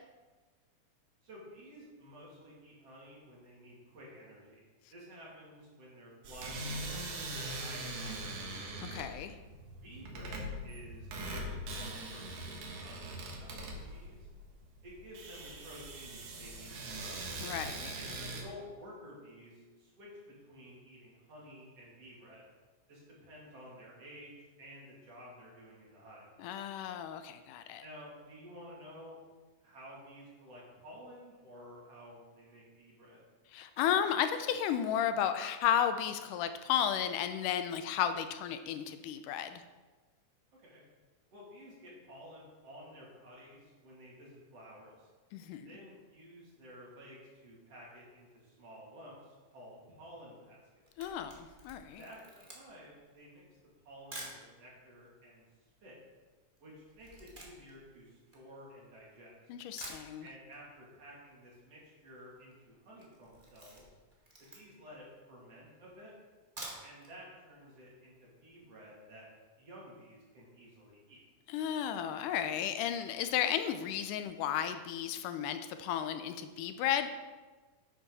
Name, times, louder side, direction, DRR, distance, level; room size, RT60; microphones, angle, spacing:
voice 1, 1.2-7.1 7.3-8.8 9.8-14.2 14.8-17.3 18.0-22.4 22.9-26.3 27.8-29.2 29.6-33.2 40.6-40.8 41.3-45.1 45.6-50.8 52.0-53.4 53.8-55.5 55.8-56.0 56.6-59.4 60.2-63.8 64.4-66.1 66.8-69.3 69.6-71.2, equal, 50° right, -5 dB, 3.8 m, -52 dB
sound 1, 6.2-18.4, right 1 dB, 65° right, 2.7 m, -42 dB
voice 2, 8.9-9.4 17.4-17.9 26.4-27.8 33.5-39.6 45.3-45.7 51.0-52.0 59.5-60.3 71.5-77.1, left 9 dB, 85° left, 9 dB, 2.1 m, -33 dB
Camera, 50.8-54.4 55.1-55.2 55.4-59.1 59.5-59.6 59.8-60.6 60.9-61.0 61.3-61.4 61.6-62.0 62.3-62.6 62.9-64.9 65.4-65.5 66.3-67.1 67.5-67.6 67.9-68.0, right 1 dB, 20° right, 1.3 m, -49 dB
11.0 x 8.9 x 4.1 m, 1.3 s
omnidirectional pair, 3.7 m